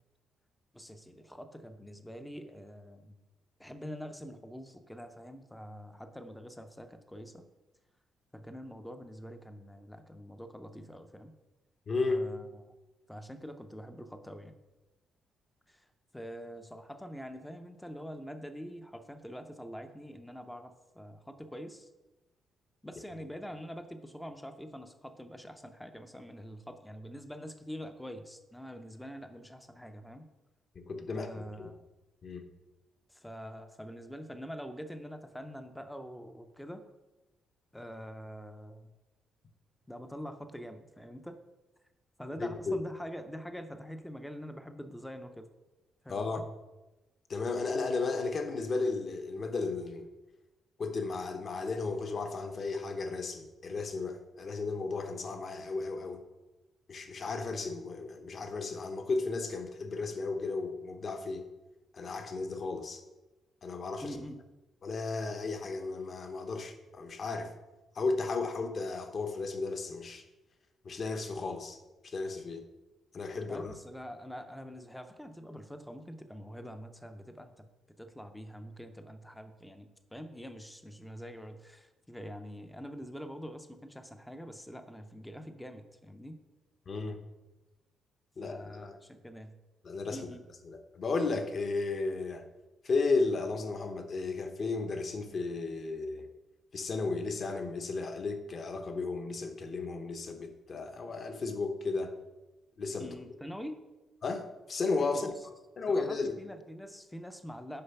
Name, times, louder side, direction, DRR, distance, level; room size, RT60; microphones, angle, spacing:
voice 1, 0.7-3.2 3.6-7.5 8.3-11.3 12.1-12.7 13.1-14.6 15.7-15.9 16.1-21.9 22.8-30.3 31.1-31.8 33.1-36.9 37.7-38.9 39.9-41.4 42.2-45.5 46.0-46.4 64.0-64.4 73.5-77.7 78.0-86.4 88.4-89.6 90.1-90.4 103.0-103.8 105.1-105.3 105.9-107.8, equal, 5° left, 8 dB, 0.5 m, -45 dB
voice 2, 11.9-12.3 30.9-31.7 32.2-32.4 42.4-42.8 46.1-46.4 47.3-50.1 50.8-56.2 56.9-61.4 61.9-63.0 63.6-64.2 64.8-67.5 67.9-70.2 70.8-71.8 72.0-72.6 73.1-73.7 86.9-87.2 88.4-88.9 89.8-90.3 90.7-92.4 92.8-96.3 96.7-102.1 102.8-103.1 104.2-105.3 105.8-106.3, left 3 dB, 35° left, 6 dB, 0.8 m, -34 dB
6.6 x 5.0 x 5.7 m, 1.1 s
cardioid pair, 160°, 0 cm